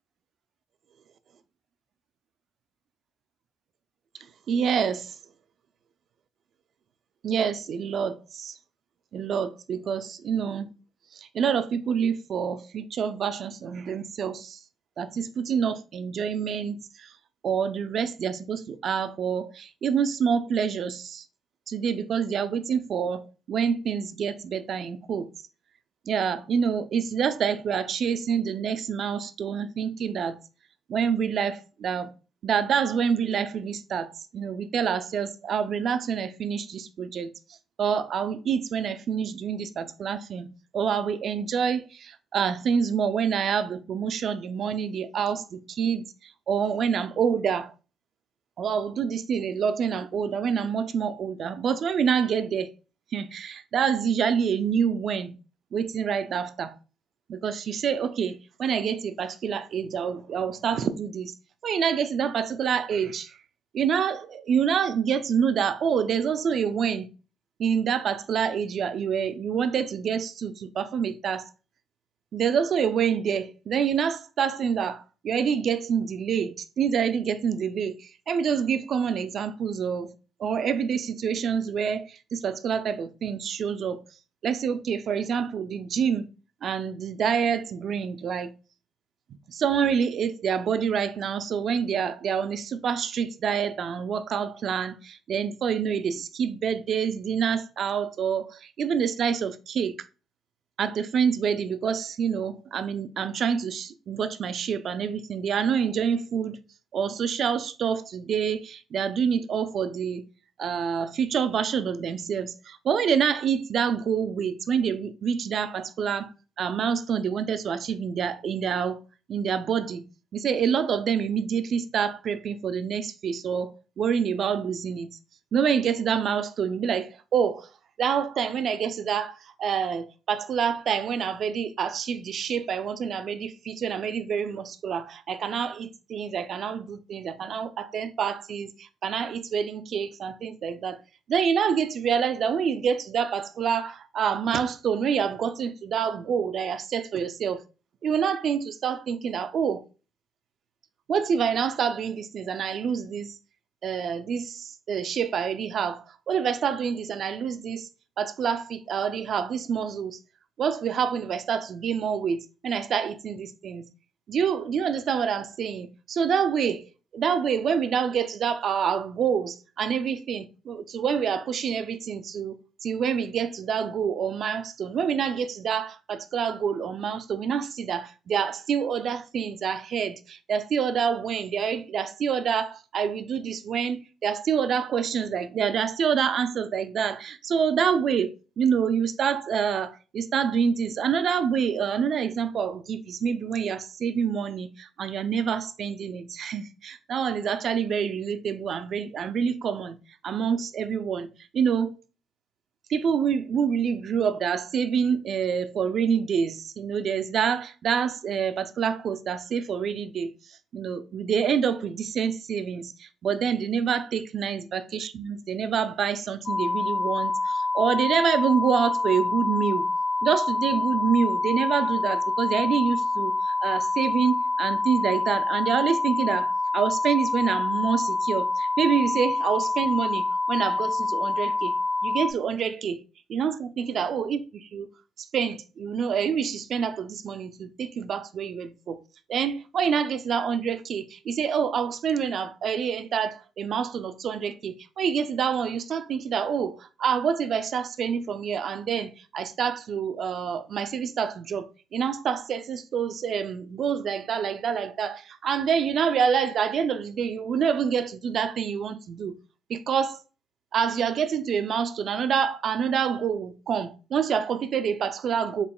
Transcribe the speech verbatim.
Yes, yes, a lot, a lot, because you know, a lot of people live for future versions of themselves. That is putting off enjoyment or the rest they are supposed to have, or even small pleasures today because they are waiting for when things get better in quotes. Yeah, you know, it's just like we are chasing the next milestone, thinking that when real life that that that's when real life really starts. You know, we tell ourselves, I'll relax when I finish this project, or I will eat when I finish doing this particular thing, or I will enjoy uh, things more when I have the promotion, the money, the house, the kids, or when I'm older. Or I will do this thing a lot when I'm older, when I'm much more older. But when we now get there, that's usually a new when waiting right after. Because you say, okay, when I get to a particular age, I'll, I'll start to do this. When you now get to that particular age, you now you now get to know that, oh, there's also a when in that particular age you are, you were you wanted to get to to perform a task. There's also a when there. Then you now start seeing that you're already getting delayed. Things are already getting delayed. Let me just give common examples of or everyday situations where this particular type of thing shows up. Let's say, okay, for example, the gym and the diet bring, like, someone really hates their body right now, so when they are they are on a super strict diet and workout plan, then before you know it, they skip birthdays, dinners out, or even a slice of cake at a friend's wedding because you know I mean I'm trying to sh- watch my shape and everything. They are not enjoying food or social stuff today. They are doing it all for the uh, future version of themselves. But when they now eat that goal weight, when they re- reach that particular uh, milestone they wanted to achieve in their in their in their body, they say a lot of them immediately start prepping for the next phase or worrying about losing it. You know, when you get to that milestone, you'll be like, oh, that time when I get to that uh, particular time when I've already achieved the shape I want, when I'm already fit, when I'm already very muscular, I can now eat things, I can now do things, I can now attend parties, I can now eat wedding cakes and things like that. Then you now get to realize that when you get to that particular uh, milestone, when you have gotten to that goal that you have set for yourself, you will not think to start thinking that, oh, what if I now start doing these things and I lose this uh, this uh, shape I already have? What if I start doing this and I lose this particular fit I already have, these muscles? What will happen if I start to gain more weight when I start eating these things? Do you do you understand what I'm saying? So that way, that way, when we now get to that our, our goals and everything, to when we are pushing everything to till when we get to that goal or milestone, when we now get to that particular goal or milestone, we now see that there are still other things ahead. There are still other when there are, there are still other I will do this when, there are still other questions like that, there are still other answers like that. So that way, you know, you start uh you start doing this. Another way, uh, another example I will give is maybe when you are saving money and you are never spending it. That one is actually very relatable and very and really common amongst everyone. You know, people who, who really grew up that are saving uh, for rainy days. You know, there's that that's uh, particular course that save for rainy day. You know, they end up with decent savings, but then they never take nice vacations, they never buy something they really want, or they never even go out for a good meal just to take good meal. They never do that because they're already used to uh, saving and things like that, and they're always thinking that I will spend this when I'm more secure. Maybe you say I will spend money when I've gotten to one hundred k. You get to one hundred k, you now start thinking that, oh, if you should spend, you know, eh, if you should spend out of this money to take you back to where you were before. Then when you now get to that one hundred k, you say, oh, I will spend when I've already entered a milestone of two hundred k. When you get to that one, you start thinking that, oh, ah, what if I start spending from here and then I start to uh my savings start to drop. You now start setting those um goals like that, like that, like that. And then you now realize that at the end of the day, you will not even get to do that thing you want to do because as you are getting to a milestone, another another goal will come. Once you have completed a particular goal,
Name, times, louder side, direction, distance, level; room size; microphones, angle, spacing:
voice 1, 4.5-5.2 7.2-8.5 9.1-10.7 11.1-14.6 15.0-17.1 17.4-21.2 21.7-25.3 26.1-30.4 30.9-32.1 32.4-37.3 37.8-47.7 48.6-52.7 53.1-55.4 55.7-56.7 57.3-61.3 61.6-63.4 63.7-67.1 67.6-71.5 72.3-80.1 80.4-84.0 84.4-86.3 86.6-88.5 89.5-99.9 100.8-106.6 106.9-110.2 110.6-116.3 116.6-119.0 119.3-120.1 120.3-125.2 125.5-127.7 128.0-141.0 141.3-147.6 148.0-149.8 151.1-153.3 153.8-157.9 158.2-160.2 160.6-163.9 164.3-172.6 172.8-200.0 200.2-201.9 202.9-219.9 220.2-231.7 232.0-233.0 233.3-234.9 235.2-239.0 239.3-259.3 259.7-260.2 260.7-265.7, right 7 dB, 60° right, 0.3 m, -27 dB
sound 1, 216.5-232.3, left 2 dB, 50° left, 0.4 m, -26 dB
4.3 x 3.0 x 2.2 m
cardioid pair, 90°, 0 cm